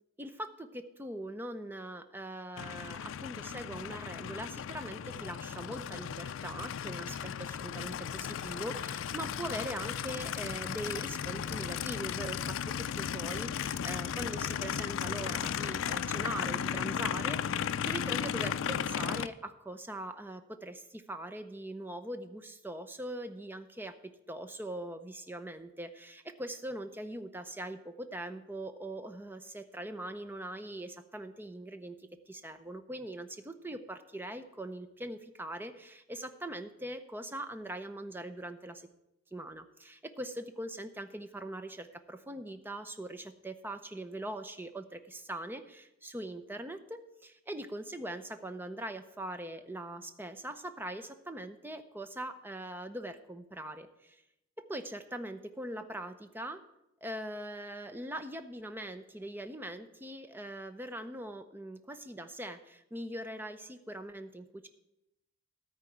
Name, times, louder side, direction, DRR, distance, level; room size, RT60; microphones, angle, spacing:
voice 1, 0.2-38.9 39.3-54.2 54.7-56.6 57.0-64.7, right 1 dB, 10° right, 9 dB, 0.6 m, -42 dB
Aircraft, 2.6-19.3, left 8 dB, 75° left, 0.4 m, -35 dB
13.5 x 4.5 x 8.4 m, 0.87 s
head